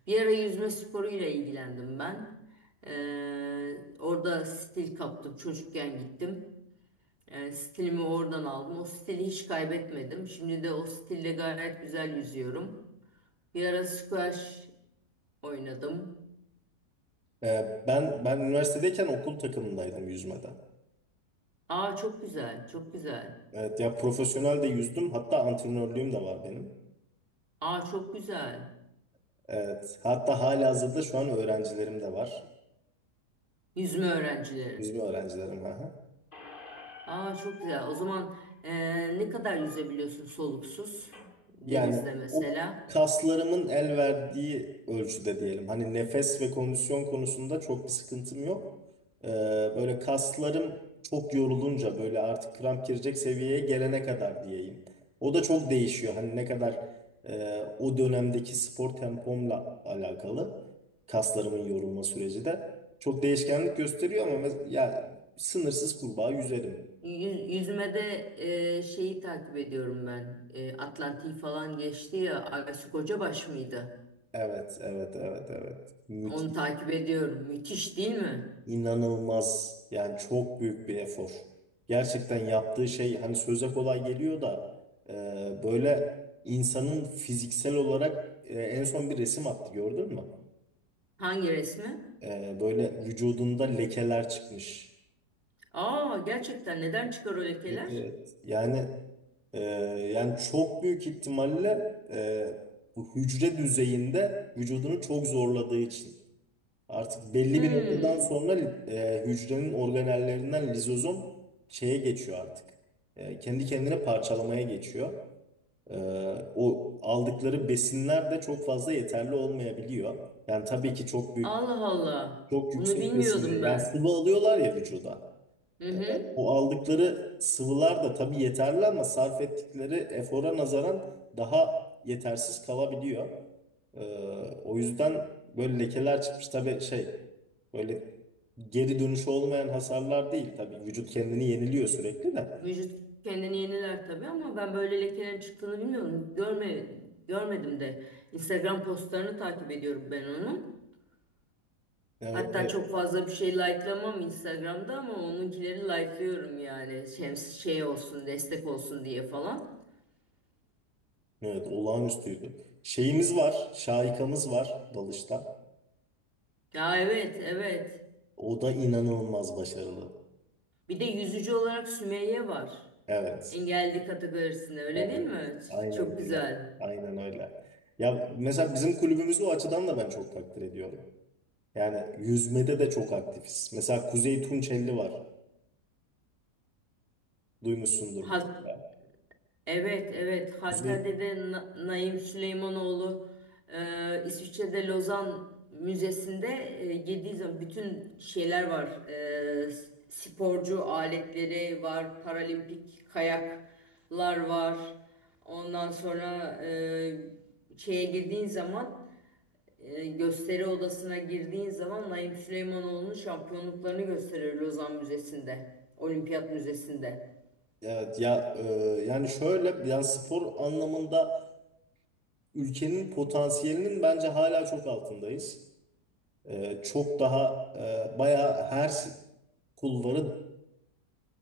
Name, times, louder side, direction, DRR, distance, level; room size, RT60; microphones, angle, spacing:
voice 1, 0.1-2.3 2.8-6.4 7.3-12.8 13.5-14.6 15.4-16.2 21.7-23.3 27.6-28.7 33.8-34.9 37.1-41.1 41.5-42.8 67.0-73.9 76.2-78.5 91.2-92.0 95.7-98.0 107.6-108.3 121.4-122.4 122.7-123.8 125.8-126.2 142.5-143.0 143.2-150.6 152.3-159.6 166.7-167.9 170.9-172.8 173.5-176.7 188.2-188.7 189.7-193.3 193.7-195.4 195.7-199.9 200.1-202.8 203.1-203.6 204.1-204.9 205.5-207.3 207.8-209.0 209.8-215.7 216.0-217.2, right 1 dB, 35° right, 2 dB, 2.7 m, -33 dB
voice 2, 17.4-20.5 23.5-26.7 29.5-32.4 34.8-35.9 41.7-42.0 42.3-42.5 42.9-48.6 49.2-50.8 51.1-54.8 55.2-56.8 57.2-60.5 61.1-62.6 63.0-65.1 65.4-66.8 74.3-75.8 76.1-76.3 78.7-81.4 81.9-84.6 85.1-86.1 86.4-88.2 88.4-90.2 92.2-94.9 97.7-98.1 98.4-98.9 99.5-101.8 102.1-102.6 103.0-106.1 106.9-111.2 111.7-112.5 113.2-115.1 115.9-120.2 120.5-121.5 122.5-125.2 125.9-131.0 131.3-131.7 132.0-133.3 133.9-135.2 135.5-137.1 137.7-138.0 138.6-142.5 152.2-152.7 161.4-162.5 162.8-165.5 168.4-170.1 173.1-173.5 175.0-175.3 175.7-176.4 176.8-177.5 178.0-181.0 181.7-185.1 187.6-188.3 188.6-188.7 190.7-191.0 217.8-221.3 222.5-225.6 226.4-229.1 229.8-230.3, equal, 5° right, 3 dB, 1.6 m, -30 dB
Squeak, 36.3-41.3, left 5 dB, 30° left, 2.6 m, -49 dB
26.5 x 25.5 x 5.2 m, 0.82 s
omnidirectional pair, 1.8 m